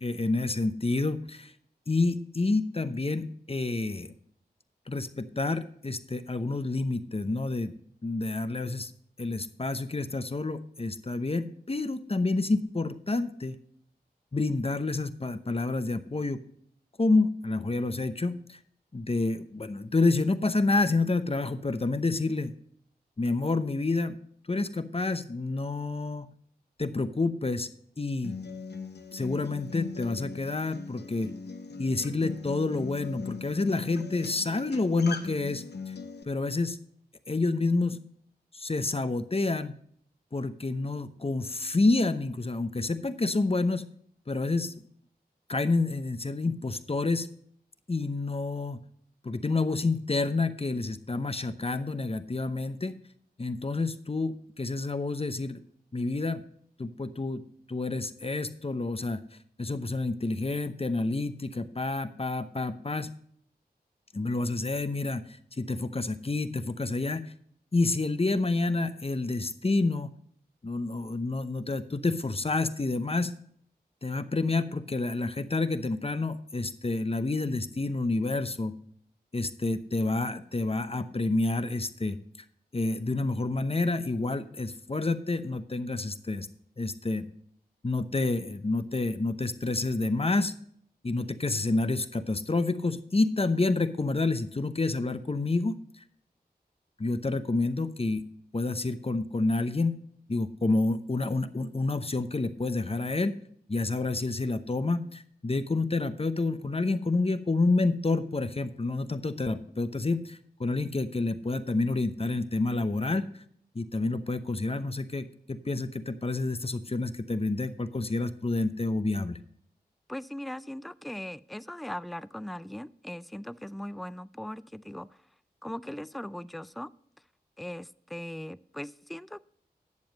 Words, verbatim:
e en ese sentido. Y y también, eh, respetar, este, algunos límites, ¿no? De de darle a veces el espacio, quiere estar solo, está bien, pero también es importante brindarle esas pa palabras de apoyo, como a lo mejor ya lo has hecho, de, bueno, tú le dices: "No pasa nada si no te da trabajo", pero también decirle: "Mi amor, mi vida, tú eres capaz, no te preocupes y seguramente te vas a quedar porque", y decirle todo lo bueno, porque a veces la gente sabe lo bueno que es, pero a veces ellos mismos se sabotean porque no confían, incluso aunque sepan que son buenos, pero a veces caen en, en- en ser impostores y no, porque tienen una voz interna que les está machacando negativamente. Entonces tú, que es esa voz de decir: "Mi vida, tú, pu- tú, tú eres esto, lo, o sea, es una persona inteligente, analítica, pa, pa, pa, paz, lo vas a hacer, mira, si te enfocas aquí, te enfocas allá". Y si el día de mañana el destino no, no, no, no te, tú te esforzaste y demás, te va a premiar porque la, la gente tarde que temprano, este, la vida, el destino, el universo, este, te va, te va a premiar, este, eh, de una mejor manera. Igual, esfuérzate, no tengas, este, este, no te, no te, no te estreses de más y no te crees escenarios catastróficos. Y también recomendarle, si tú no quieres hablar conmigo, yo te recomiendo que puedas ir con, con alguien, digo, como una, una, un- una opción que le puedes dejar a él, ya sabrá si él si la toma, de ir con un terapeuta, o con alguien, con un guía, con un mentor, por ejemplo, no, no tanto terapeuta así, con alguien que, que le pueda también orientar en el tema laboral y también lo puede considerar. No sé qué, qué piensas, qué te parece de estas opciones que te brindé, cuál consideras prudente o viable. Pues sí, mira, siento que eso de hablar con alguien, eh, siento que es muy bueno porque, te digo, como que él es orgulloso, este, pues siento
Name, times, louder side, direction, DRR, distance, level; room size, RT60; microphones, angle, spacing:
voice 1, 0.0-1.5 1.9-4.1 4.9-7.7 8.0-8.9 9.2-13.6 14.3-16.4 17.0-18.6 18.9-22.5 23.2-24.2 24.5-26.3 26.8-27.7 28.0-28.4 29.1-31.3 31.8-35.9 36.3-36.8 37.3-38.0 38.5-39.8 40.3-43.9 44.3-44.7 45.5-47.3 47.9-48.8 49.2-52.9 53.4-55.6 55.9-56.4 56.8-57.4 57.7-59.2 59.6-63.1 64.1-65.2 65.6-67.3 67.7-70.1 70.6-73.3 74.0-78.7 79.3-82.2 82.7-86.5 86.8-87.3 87.8-90.5 91.0-95.8 97.0-98.2 98.5-100.0 100.3-103.3 103.7-113.3 113.7-119.4, left 3 dB, 35° left, 11 dB, 0.8 m, -29 dB
Acoustic guitar, 28.2-36.2, left 5 dB, 80° left, 0.9 m, -40 dB
voice 2, 120.1-125.2 125.6-126.9 127.6-129.4, left 1 dB, ahead, 17 dB, 0.4 m, -39 dB
10.5 x 7.1 x 5.3 m, 0.63 s
cardioid pair, 45°, 17 cm